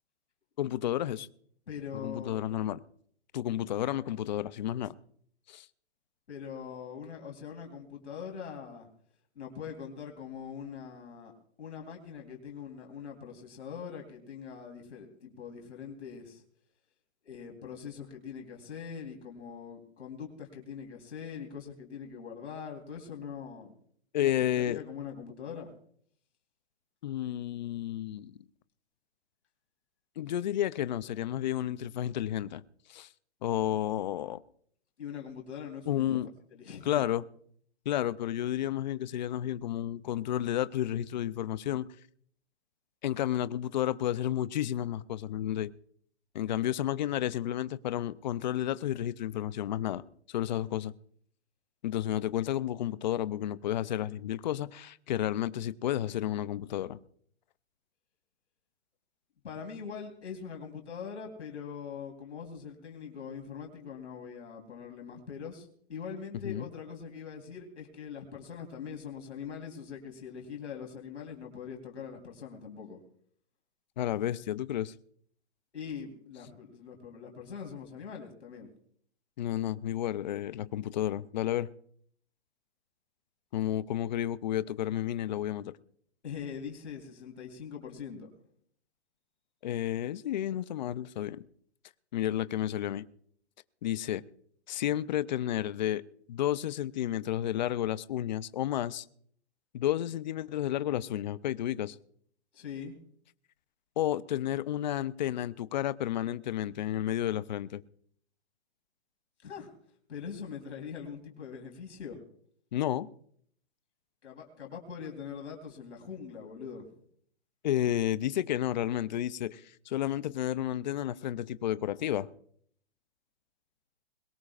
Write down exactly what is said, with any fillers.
Computadora es eso. Una computadora Pero, normal. Tu computadora, mi computadora, sin más nada. pero una, o sea, una computadora no puede contar como una, una máquina que tenga una, una procesadora, que tenga difer- tipo diferentes eh, procesos que tiene que hacer y como conductas que tiene que hacer y cosas que tiene que guardar. Todo eso no, no contaría Eh, como una computadora. mm, yo diría que no, sería más bien una interfaz inteligente. O Y una computadora no es una interfaz un, inteligente. claro, claro, pero yo diría más bien que sería más bien como un control de datos y registro de información. En cambio, una computadora puede hacer muchísimas más cosas, ¿me entendéis? En cambio, esa maquinaria simplemente es para un control de datos y registro de información, más nada, solo esas dos cosas. Entonces no te cuenta como computadora porque no puedes hacer las diez mil cosas que realmente sí puedes hacer en una computadora. Para mí igual es una computadora, pero como vos sos el técnico informático no voy a ponerle más peros. Igualmente, Ujú. otra cosa que iba a decir es que las personas también somos animales, o sea que si elegís la de los animales no podrías tocar a las personas tampoco. A la bestia, ¿tú crees? Y las, los- las personas somos animales también. No, no, igual, eh, la computadora. Dale a ver. ¿Cómo, cómo creo que voy a tocar mi mina y la voy a matar? Eh, dice sesenta y cinco por ciento. Eh, sí, no está mal, está bien. Mira la que me salió a mí. Dice, siempre tener de doce centímetros de largo las uñas o más. Doce centímetros de largo las uñas, ok, te ubicas. Sí. O tener una antena en tu cara permanentemente, en el medio de la frente. ¿Pero eso me traería algún tipo de beneficio? No. Capa- capaz podría tener datos en la jungla, boludo. Eh, dice que no, realmente. Dice solamente tener una antena en la frente tipo decorativa.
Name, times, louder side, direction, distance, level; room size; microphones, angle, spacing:
voice 1, 0.6-1.3 1.9-2.8 3.3-4.9 5.5-5.7 24.1-24.8 27.0-28.3 30.2-32.6 32.9-33.1 33.4-34.4 35.9-36.3 36.8-37.2 37.9-41.9 43.0-45.7 46.3-50.0 50.3-50.9 51.8-57.0 66.4-66.7 74.0-74.9 79.4-81.7 83.5-85.7 89.6-91.4 92.1-93.0 93.8-94.2 94.7-96.0 96.3-99.1 99.7-102.0 104.0-107.8 112.7-113.1 117.6-122.3, left 12 dB, 40° left, 0.5 m, -31 dB
voice 2, 1.7-2.5 6.3-8.9 9.4-11.3 11.6-16.4 17.2-23.7 24.2-24.3 24.6-25.7 35.0-36.2 36.5-37.0 59.4-73.0 75.7-78.7 86.2-88.3 102.5-103.0 109.4-109.7 110.1-112.2 114.2-117.0, left 7 dB, 85° left, 3.7 m, -42 dB
21.5 x 18.0 x 2.5 m
hypercardioid pair, 160°, 34 cm